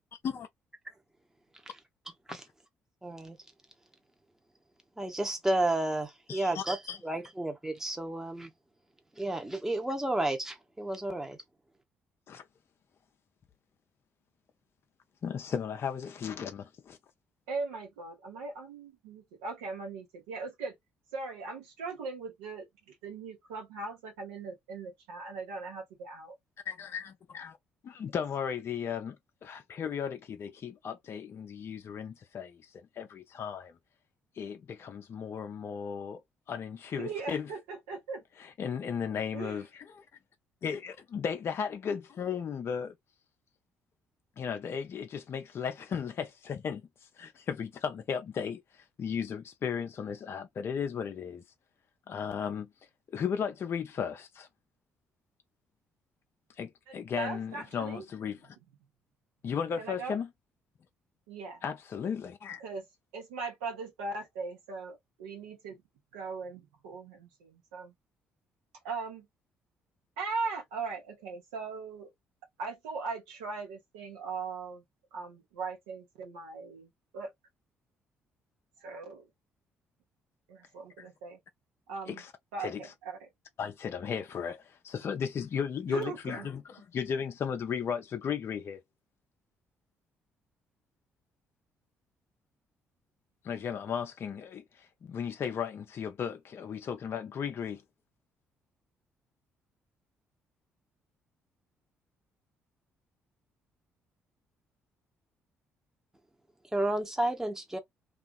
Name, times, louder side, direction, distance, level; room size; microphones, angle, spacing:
voice 1, 3.0-3.4 5.0-6.8 7.0-8.5 9.2-11.4 106.7-107.8, right 1 dB, 10° right, 0.8 m, -31 dB
voice 2, 6.3-7.0 12.3-12.5 15.2-17.0 26.7-27.6 27.8-29.2 29.4-33.8 34.4-36.2 36.5-37.5 38.6-40.1 40.6-43.0 44.4-51.4 52.1-52.7 53.1-54.5 56.5-58.6 59.4-60.3 61.6-62.6 81.0-81.1 82.1-82.3 82.6-82.8 83.6-86.6 86.9-88.8 93.4-97.8, left 7 dB, 45° left, 0.4 m, -35 dB
voice 3, 17.5-20.8 21.1-26.3 36.9-38.2 39.3-39.6 56.9-58.1 59.8-60.2 61.3-61.6 62.6-62.9 63.1-65.8 66.1-67.9 68.8-69.3 70.2-72.1 72.6-74.9 75.1-77.3 78.8-79.3 80.5-81.4 81.9-82.2 82.5-83.3 85.9-86.5, right 4 dB, 75° right, 0.8 m, -39 dB
2.6 x 2.3 x 2.3 m
figure-of-eight pair, 45°, 6 cm